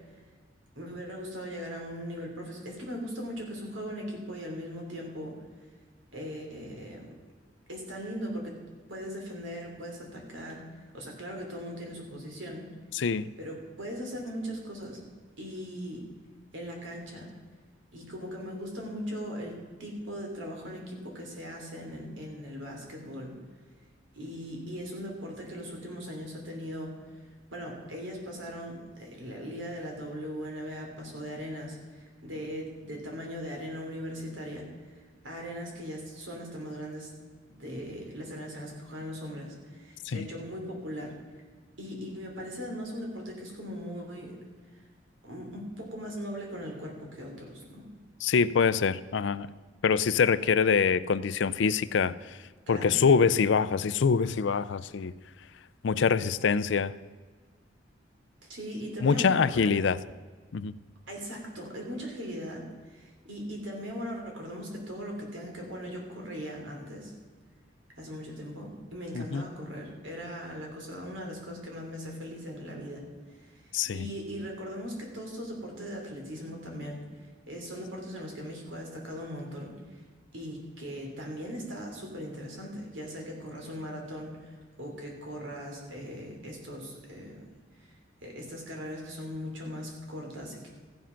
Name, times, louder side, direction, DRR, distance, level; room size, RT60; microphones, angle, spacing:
voice 1, 0.7-5.4 6.1-7.1 7.7-8.5 8.9-10.6 10.9-12.7 13.4-15.0 15.4-16.0 16.5-17.3 17.9-23.4 24.1-26.9 27.5-34.7 34.9-37.1 37.6-41.2 41.8-44.4 45.2-47.8 52.7-53.1 58.4-59.7 61.1-62.6 62.9-67.1 68.0-77.0 77.5-80.0 80.3-87.4 87.8-87.9 88.2-90.7, equal, 85° right, 0 dB, 3.2 m, -39 dB
voice 2, 12.9-13.3 40.0-40.3 48.2-49.5 49.8-52.4 52.7-55.1 55.8-56.9 59.0-60.0 60.5-60.8 69.1-69.5 73.7-74.1, left 5 dB, 70° left, 16 dB, 0.4 m, -25 dB
15.0 x 7.3 x 5.8 m, 1.5 s
head